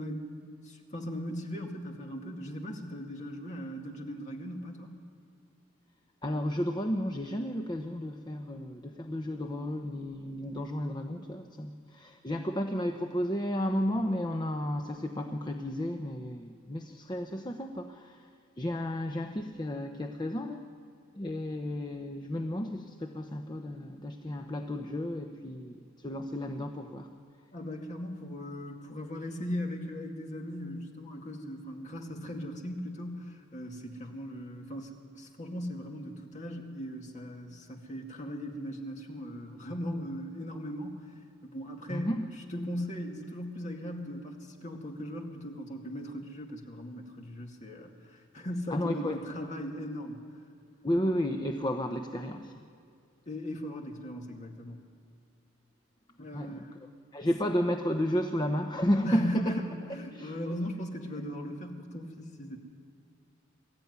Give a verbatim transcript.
Enfin, ça m'a motivé en fait à faire un peu de... Je sais pas si tu as déjà joué à Dungeons and Dragons ou pas, toi? Alors, jeu de rôle, non, j'ai jamais eu l'occasion de faire, euh, de faire de jeu de rôle, ni Donjons et Dragons, tu vois, ça- J'ai un copain qui m'avait proposé à un moment, mais on a, ça s'est pas concrétisé, mais, mais ce serait, ce serait sympa. J'ai un, j'ai un fils qui a, qui a treize ans, là, et je me demande si ce serait pas sympa d'a- d'acheter un plateau de jeu et puis de se lancer là-dedans pour voir. Ah bah clairement pour, euh, pour avoir essayé avec, euh, avec des amis euh, justement à cause de, enfin grâce à Stranger Things plutôt, euh, c'est clairement le, enfin c'est- c'est- franchement c'est vraiment de tout âge et euh, ça, ça fait travailler l'imagination euh, vraiment euh, énormément. Bon après Mhm. je te conseille, c'est toujours plus agréable de participer en tant que joueur plutôt qu'en tant que maître du jeu parce que vraiment maître du jeu c'est, euh, ça Ah non, il demande faut un être. travail énorme Oui, oui, oui, il faut avoir de l'expérience. et et il faut avoir de l'expérience exactement. Ouais, Euh, donc, euh, j'ai pas de maître de jeu sous la main. Malheureusement, je pense que tu vas devoir le faire pour ton fils. si c'est-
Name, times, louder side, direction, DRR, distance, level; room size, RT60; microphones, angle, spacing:
voice 1, 0.0-4.9 27.5-41.1 41.4-42.2 42.5-50.2 53.3-54.9 56.2-56.7 59.0-62.6, equal, 35° left, 2 dB, 2.3 m, -38 dB
voice 2, 6.2-18.2 18.6-20.7 21.2-27.1 41.9-42.3 48.7-49.2 50.8-52.6 56.3-56.6 57.1-59.6 60.1-60.4, equal, 20° left, 5 dB, 0.9 m, -32 dB
23.5 x 13.5 x 9.5 m, 2.3 s
head